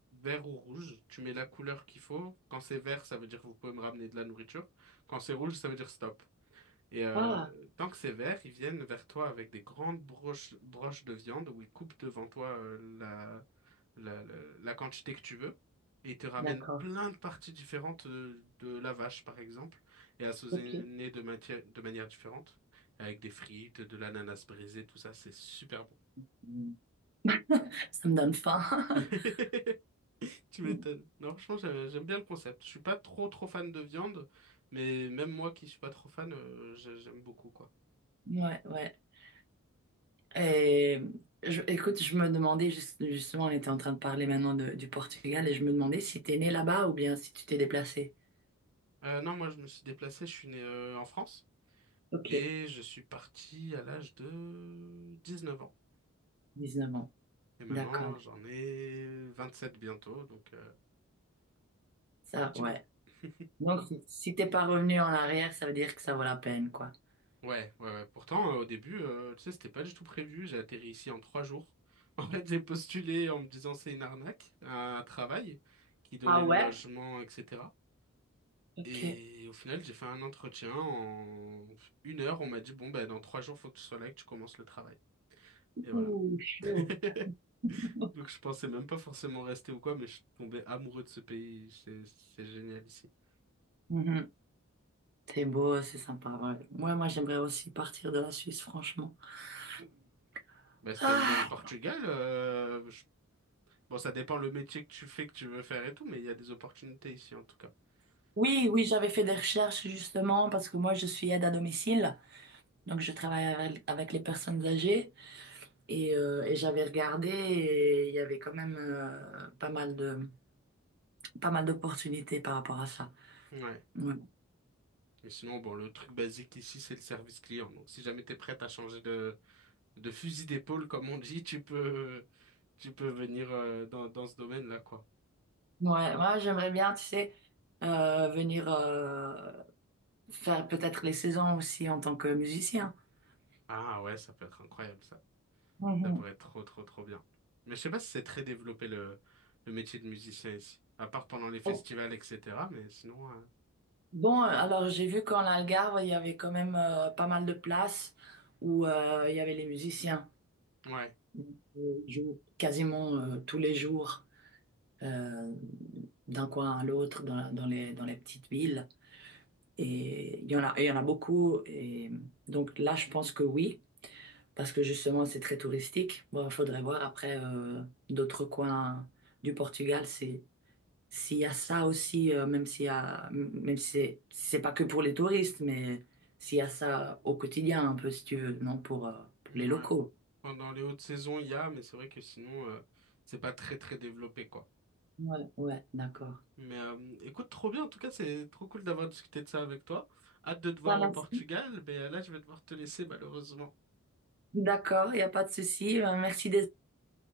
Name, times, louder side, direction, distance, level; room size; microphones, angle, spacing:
voice 1, 0.1-6.1 6.5-15.5 16.0-22.4 22.7-25.9 28.9-29.2 29.5-29.7 30.2-37.3 49.0-51.4 52.2-55.7 57.6-60.7 62.4-62.7 63.2-63.3 67.4-71.6 72.2-75.9 76.1-77.7 78.8-84.9 85.4-86.1 86.6-87.2 87.7-93.0 100.8-103.0 103.9-107.7 123.5-123.8 125.2-129.7 130.0-135.0 143.7-145.1 146.0-147.2 147.7-153.5 160.8-161.1 189.5-190.0 190.4-192.8 193.3-194.6 196.6-203.7, right 3 dB, 80° right, 0.8 m, -41 dB
voice 2, 7.1-7.5 16.4-16.8 20.5-20.8 26.5-26.8 27.2-29.1 30.6-30.8 38.3-38.9 39.2-39.3 40.3-48.1 52.1-52.4 56.6-57.1 57.7-58.1 62.3-62.8 63.6-66.9 76.3-76.7 78.9-79.1 85.8-86.9 87.8-88.1 93.9-94.3 95.3-99.9 101.0-101.5 108.4-112.6 112.9-120.3 121.4-123.4 124.0-124.3 135.8-137.3 137.8-139.6 140.3-142.9 145.8-146.2 151.7-151.8 154.1-160.2 161.3-161.4 161.7-164.2 165.0-169.4 169.8-173.8 174.0-179.1 179.4-180.4 181.1-186.0 186.4-189.3 189.5-190.1 195.2-196.4 200.9-201.4 204.5-206.7, right 2 dB, 45° right, 0.6 m, -32 dB
3.3 x 2.6 x 2.4 m
head